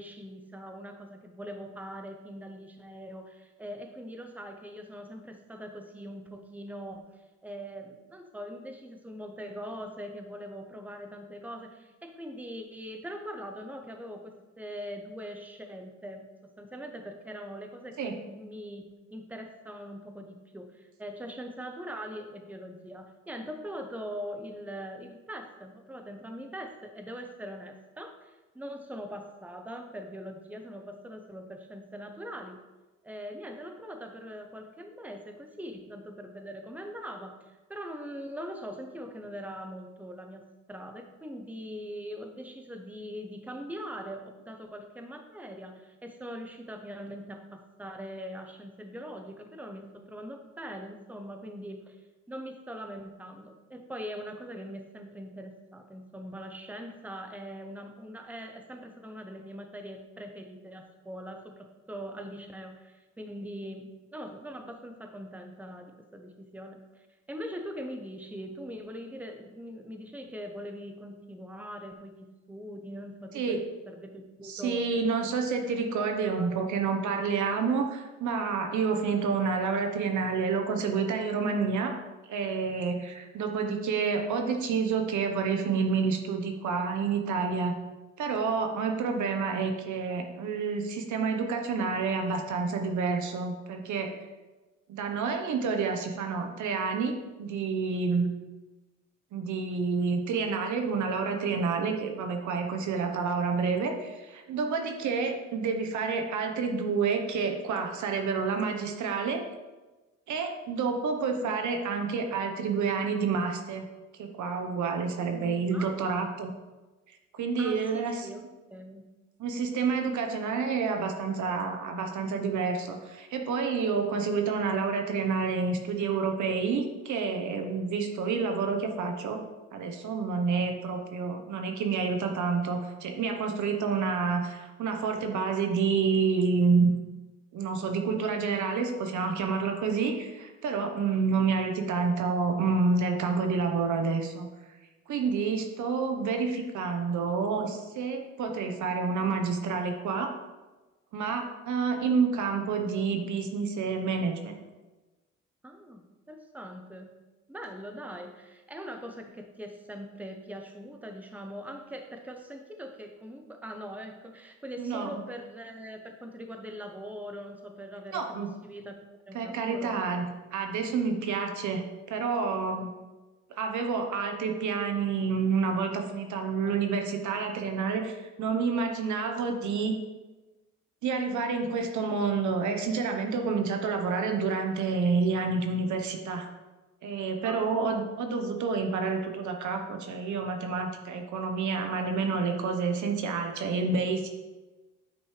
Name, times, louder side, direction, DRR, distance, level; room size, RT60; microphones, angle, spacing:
voice 1, 0.0-18.8 19.1-32.6 33.0-52.0 52.3-74.9 75.9-76.6 115.1-116.3 117.6-118.4 118.7-119.0 139.9-140.2 155.6-156.0 156.3-157.1 157.5-170.0 172.5-172.9 176.7-176.8 187.4-187.8, equal, 5° right, 4 dB, 0.8 m, -42 dB
voice 2, 74.4-82.0 82.3-87.7 88.2-94.1 94.9-98.3 99.3-109.5 110.3-113.9 114.2-116.5 117.3-118.3 119.4-129.4 129.7-136.9 137.5-144.5 145.1-150.4 151.1-154.6 164.8-165.2 168.1-168.5 169.3-172.9 173.5-179.9 181.0-186.5 187.0-194.3, right 5 dB, 70° right, 5 dB, 1.0 m, -29 dB
9.2 x 5.3 x 3.3 m, 1.2 s
cardioid pair, 90°, 30 cm